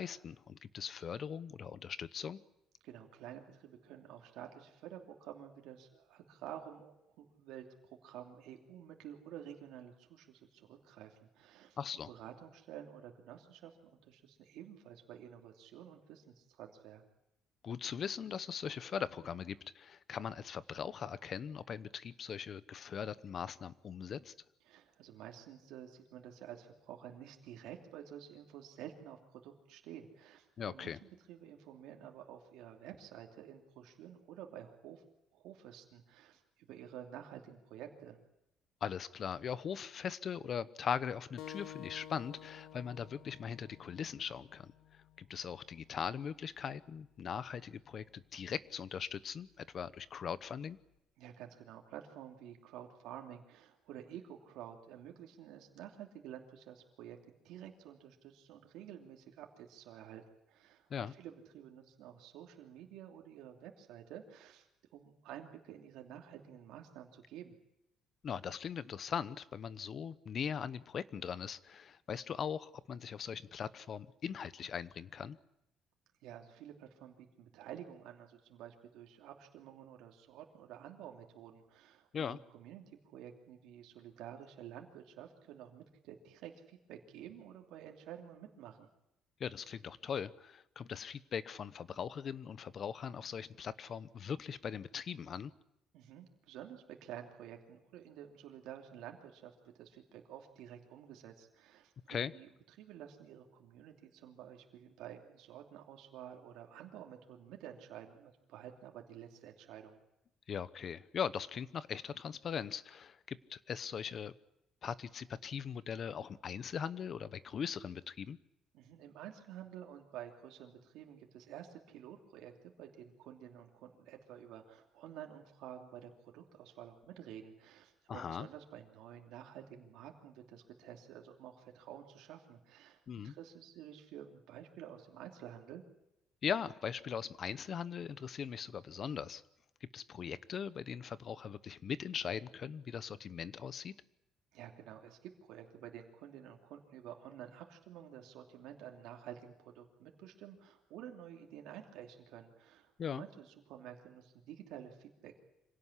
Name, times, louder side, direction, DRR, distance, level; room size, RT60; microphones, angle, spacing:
voice 1, 0.0-2.4 11.8-12.1 17.6-24.3 30.6-31.0 38.8-50.8 60.9-61.1 68.2-75.4 82.1-82.4 89.4-95.5 102.1-102.3 110.5-114.3 114.8-118.4 128.1-128.5 133.1-133.3 136.4-139.4 139.9-143.9 153.0-153.2, left 7 dB, 45° left, 17 dB, 0.9 m, -40 dB
voice 2, 2.8-11.8 12.1-13.7 14.0-17.0 24.6-35.0 35.3-38.2 51.2-64.7 64.9-67.6 76.2-88.9 95.9-102.5 102.8-110.0 118.7-135.8 144.5-155.4, right 10 dB, 90° right, 3 dB, 2.9 m, -51 dB
sound 1, 41.4-46.5, left 10 dB, 75° left, 1.9 m, -53 dB
26.0 x 17.5 x 10.0 m, 0.86 s
cardioid pair, 130°, 0 cm